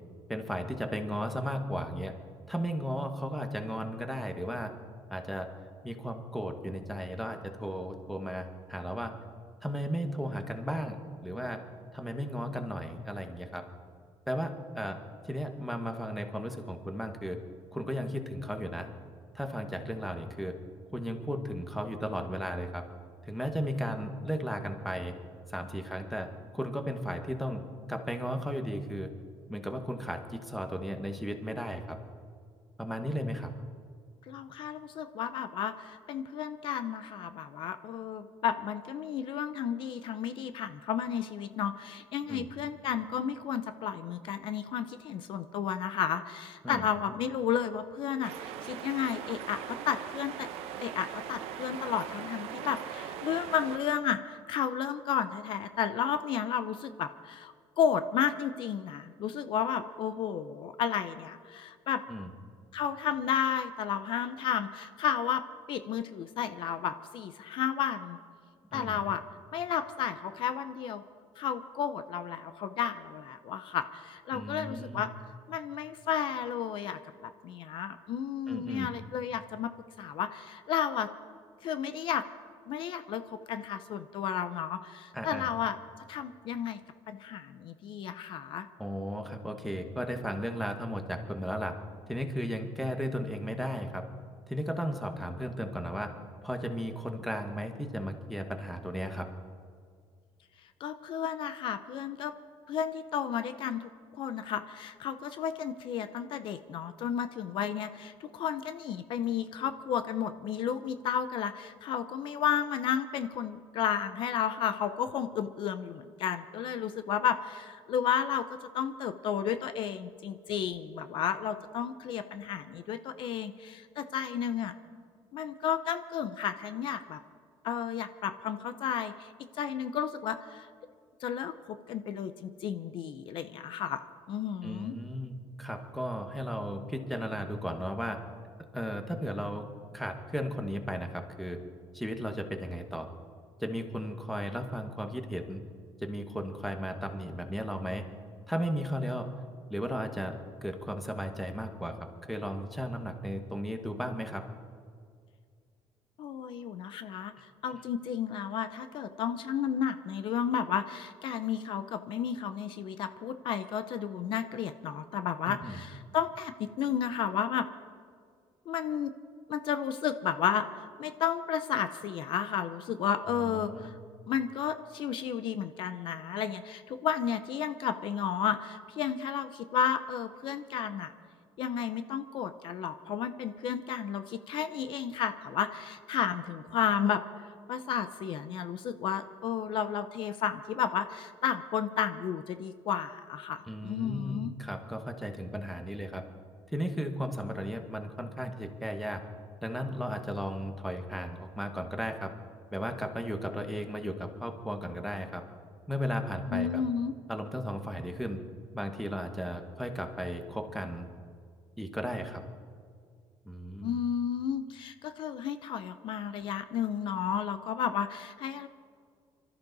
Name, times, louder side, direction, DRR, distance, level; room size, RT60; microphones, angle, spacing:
voice 1, 0.3-2.1 2.5-4.7 5.1-5.5 5.8-9.1 9.6-11.6 11.9-13.6 14.3-17.4 17.7-18.9 19.3-20.6 20.9-22.8 23.2-25.1 25.5-27.6 27.9-29.1 29.5-32.0 32.8-33.5 42.3-42.5 46.6-46.9 62.1-62.3 68.7-69.0 74.3-75.0 78.5-78.9 85.1-85.5 88.8-91.7 92.1-94.0 94.5-96.1 96.4-99.3 134.6-138.2 138.7-139.7 139.9-141.6 141.9-143.1 143.6-145.6 146.0-148.0 148.5-149.3 149.7-152.0 152.3-154.4 165.5-165.8 173.2-173.9 193.7-196.2 196.7-199.2 199.6-202.3 202.7-205.4 205.9-206.8 207.3-208.4 208.7-211.1 211.8-212.4 213.4-214.0, equal, ahead, 5 dB, 1.2 m, -35 dB
voice 2, 34.3-50.5 50.8-62.0 62.7-65.4 65.7-68.2 68.7-69.2 69.5-71.0 71.4-79.7 80.0-81.1 81.6-82.2 82.7-85.8 86.1-86.8 87.1-88.7 100.8-102.3 102.7-124.7 125.3-127.2 127.6-129.3 129.6-130.7 131.2-134.0 134.3-134.9 156.2-167.7 168.7-169.1 169.5-174.0 174.3-181.1 181.6-194.5 206.5-207.1 213.8-218.7, left 9 dB, 55° left, 11 dB, 0.6 m, -32 dB
sound 1, 48.2-53.8, right 9 dB, 90° right, 1.0 m, -40 dB
26.0 x 13.5 x 4.0 m, 2.1 s
cardioid pair, 165°, 10 cm